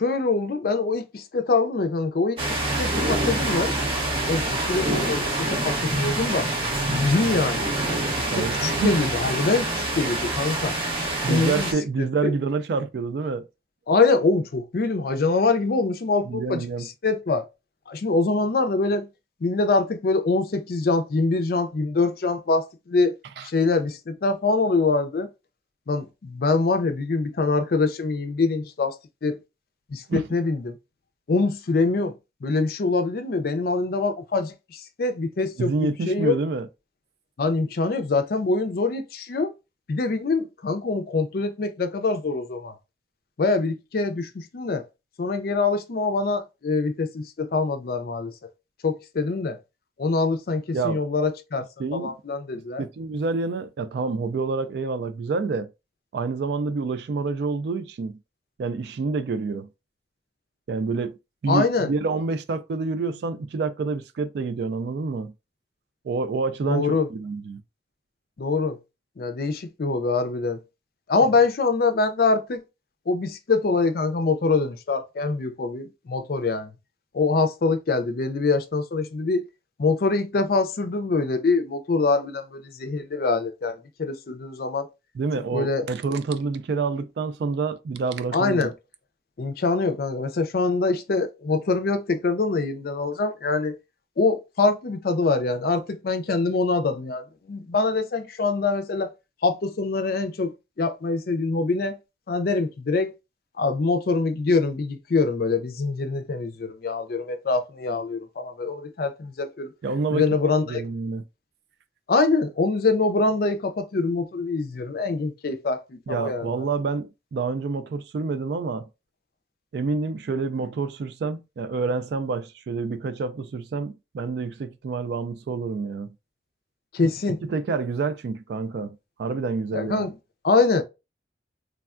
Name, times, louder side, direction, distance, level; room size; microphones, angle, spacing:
voice 1, 0.0-2.4 2.8-3.7 4.3-6.5 6.9-7.7 8.2-10.7 11.2-11.7 12.0-12.3 13.9-17.5 17.9-19.1 19.4-23.2 23.4-25.3 25.9-29.0 29.2-29.4 29.9-30.8 31.3-32.1 32.4-36.3 37.4-39.5 39.9-42.7 43.4-44.9 45.2-48.5 48.8-49.6 50.0-51.7 51.9-52.8 61.5-61.9 66.6-67.1 68.4-68.8 69.2-70.6 71.1-72.6 73.1-76.7 77.1-79.5 79.8-84.9 85.5-85.8 88.3-88.7 89.4-93.8 94.2-99.1 99.4-102.0 102.3-103.1 103.6-109.7 110.1-110.8 112.1-116.6 126.9-127.4 129.7-130.1 130.4-130.8, left 3 dB, 55° left, 0.4 m, -24 dB
sound 1, 2.4-11.7, right 2 dB, 30° right, 0.9 m, -26 dB
voice 2, 8.3-9.0 11.2-13.5 16.2-16.9 23.4-23.5 30.1-30.3 35.6-36.7 50.7-51.0 51.8-52.1 52.8-55.7 56.1-58.2 58.6-59.7 60.7-61.2 61.4-65.3 66.0-67.6 85.1-88.7 109.8-110.3 110.7-111.2 116.1-118.9 119.7-126.1 127.4-130.1, right 4 dB, 65° right, 0.3 m, -28 dB
3.4 x 2.2 x 2.4 m
head